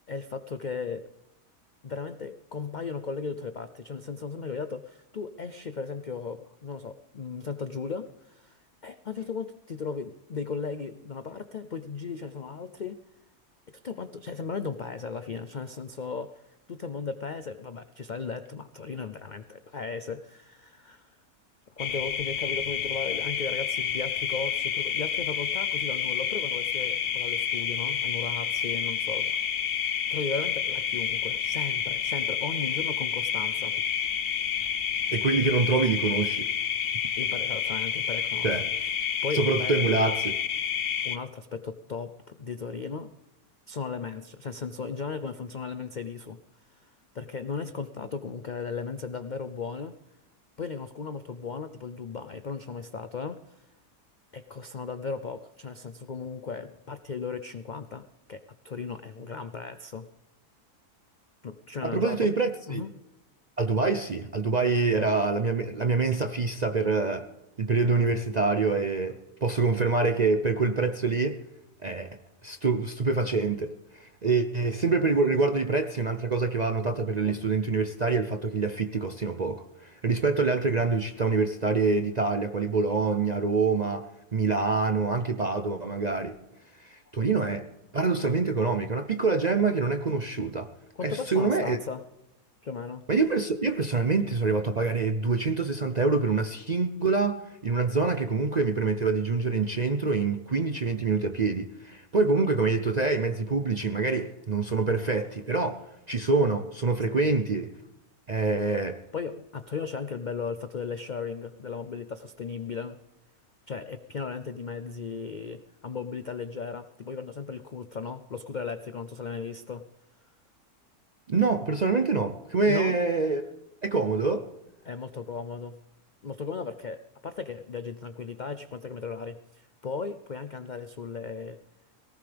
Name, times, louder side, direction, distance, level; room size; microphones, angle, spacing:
voice 1, 0.1-1.1 1.8-13.0 13.8-21.1 21.8-29.3 30.1-33.7 37.2-38.9 39.2-39.8 41.0-43.1 43.7-46.4 46.7-46.9 47.1-50.0 50.6-53.4 54.3-58.0 58.3-60.1 61.4-62.3 62.7-62.9 64.9-65.1 67.8-67.9 90.9-92.0 92.6-93.0 106.2-106.3 107.1-107.4 109.1-113.0 113.7-119.9 122.6-123.0 124.8-125.8 126.2-131.6, left 5 dB, 80° left, 0.4 m, -36 dB
sound 1, 21.8-41.2, left 8 dB, 50° left, 0.8 m, -29 dB
voice 2, 35.1-36.5 38.4-38.6 39.3-40.4 61.8-62.8 63.6-67.3 67.6-71.4 71.8-72.2 72.4-86.3 86.8-87.7 87.9-90.7 91.0-91.8 93.1-107.7 108.3-109.0 121.3-123.4 123.8-124.5, right 4 dB, 50° right, 0.5 m, -26 dB
18.5 x 18.0 x 3.4 m
omnidirectional pair, 1.7 m